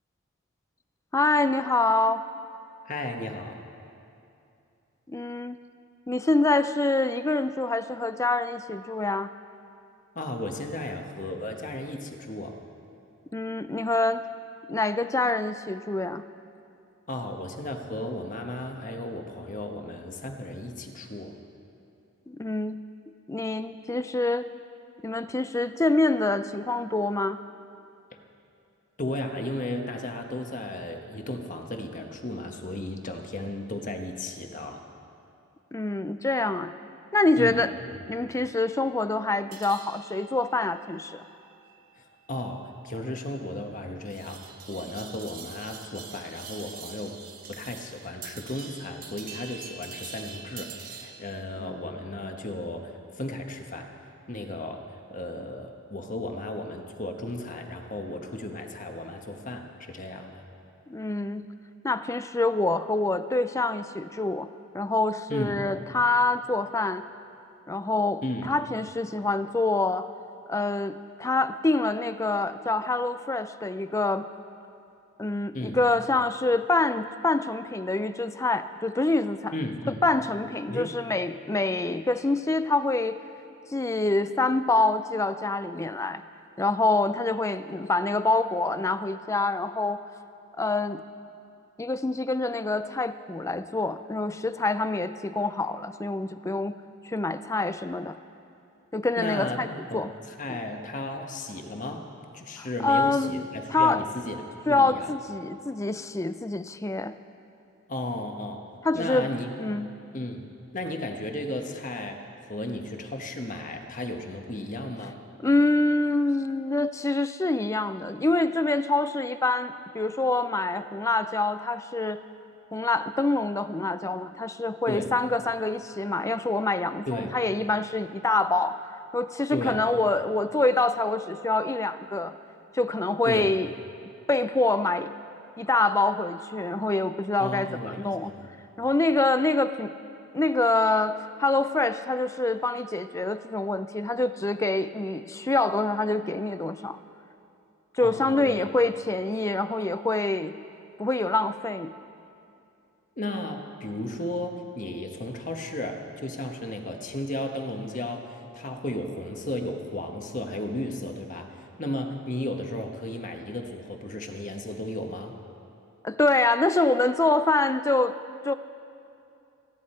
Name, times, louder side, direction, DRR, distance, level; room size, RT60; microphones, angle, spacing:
voice 1, 1.1-2.3 5.1-5.6 6.1-9.3 13.3-14.3 14.7-16.2 22.3-22.8 23.3-24.5 25.0-27.4 35.7-36.7 37.1-37.7 38.1-41.2 51.6-51.7 60.9-61.5 61.8-64.5 64.7-67.0 67.7-70.1 70.5-74.3 75.2-79.5 80.0-83.2 83.7-86.2 86.6-90.0 90.6-91.0 91.8-96.8 97.0-98.2 98.9-100.1 100.5-100.6 102.6-104.0 104.7-107.1 108.8-109.3 109.6-109.9 115.4-122.2 122.7-128.8 129.1-132.4 132.7-133.7 134.3-135.1 135.6-138.3 138.8-140.0 140.3-147.0 147.9-150.5 151.0-151.9 166.0-168.2 168.4-168.5, left 2 dB, 15° left, 13 dB, 0.3 m, -26 dB
voice 2, 2.8-3.6 10.1-12.6 17.1-21.4 29.0-34.8 37.4-37.6 42.0-47.2 47.5-53.9 54.3-60.4 65.3-65.6 68.2-68.5 75.5-75.8 79.5-80.0 80.7-81.0 99.2-102.1 102.3-104.4 104.7-105.1 107.9-108.7 108.9-109.5 110.1-115.2 124.9-125.1 127.1-127.3 129.5-129.8 133.2-133.5 137.4-138.5 148.0-148.7 153.2-165.3, left 1 dB, 40° left, 4 dB, 1.1 m, -34 dB
sound 1, 39.5-51.3, right 6 dB, 40° right, 1.1 m, -45 dB
29.5 x 10.0 x 4.3 m, 2.7 s
head